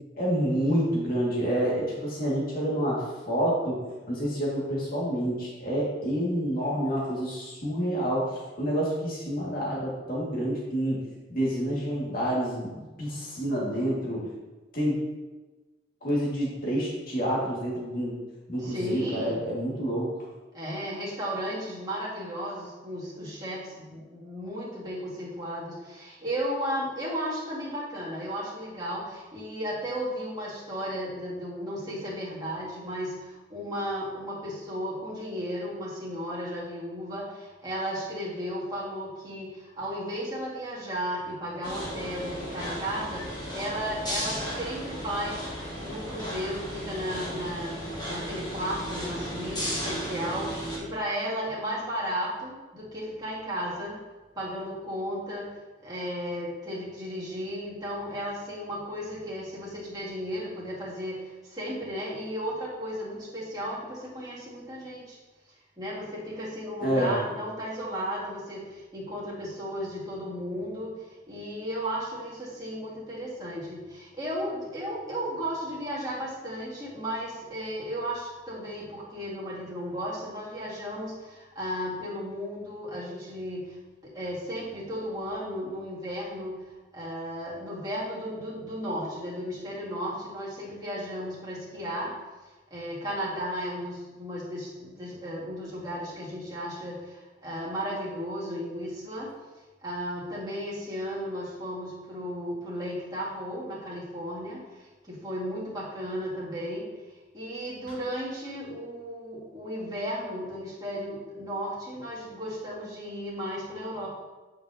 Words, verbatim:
É muito grande, é é tipo assim, a gente olha numa foto, eu não sei se você já viu pessoalmente, é enorme, é uma coisa surreal. O negócio fica em cima da água, tão grande, tem dezenas de andares, piscina dentro, tem coisa de três teatros dentro de um, de um cruzeiro, cara, Sim, é, é muito louco. é, restaurantes maravilhosos com os, os chefs muito bem conceituados. Eu, ah, eu acho também bacana, eu acho legal. E até ouvi uma história, de, de um- não sei se é verdade, mas uma, uma pessoa com dinheiro, uma senhora já viúva, ela escreveu, falou que ao invés dela viajar e pagar hotel e ficar em casa, ela, ela sempre faz no cruzeiro, fica na, na- naquele quarto, na suíte especial, e para ela é mais barato do que ficar em casa pagando conta, é, teve que dirigir. Então, ela assim, uma coisa que é, se você tiver dinheiro e puder fazer sempre, né? E outra coisa muito especial é que você conhece muita gente. Né? Você fica assim num lugar, É, não está isolado, você encontra pessoas de todo mundo e eu acho isso assim muito interessante. Eu, eu, eu gosto de viajar bastante, mas eh, eu acho que também porque meu marido não gosta, nós viajamos ah, pelo mundo, a gente eh, sempre, todo ano, no inverno, ah, no inverno do, do, do norte, né, do hemisfério norte, nós sempre viajamos para esquiar. É, Canadá é um dos, umas des- des- eh, um dos lugares que a gente acha ah, maravilhoso, em Whistler. Ah, também esse ano nós fomos para o Lake Tahoe, na Califórnia, que foi muito bacana também. E durante o, o inverno do hemisfério norte, nós gostamos de ir mais para a Europa.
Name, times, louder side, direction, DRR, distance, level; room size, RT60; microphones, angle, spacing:
voice 1, 0.1-11.0 11.3-14.2 14.7-15.0 16.0-18.2 18.5-20.1 66.8-67.2, equal, 50° left, -5 dB, 2.1 m, -28 dB
voice 2, 18.6-19.4 20.5-45.4 45.8-47.7 48.1-54.0 54.4-55.5 55.8-65.2 65.8-70.9 71.3-83.8 84.0-86.6 86.9-92.2 92.7-99.3 99.8-106.9 107.3-114.1, equal, 20° right, -7 dB, 2.0 m, -34 dB
sound 1, 41.6-50.8, equal, 20° left, 1.6 m, -35 dB
8.6 x 5.5 x 2.9 m, 1.2 s
head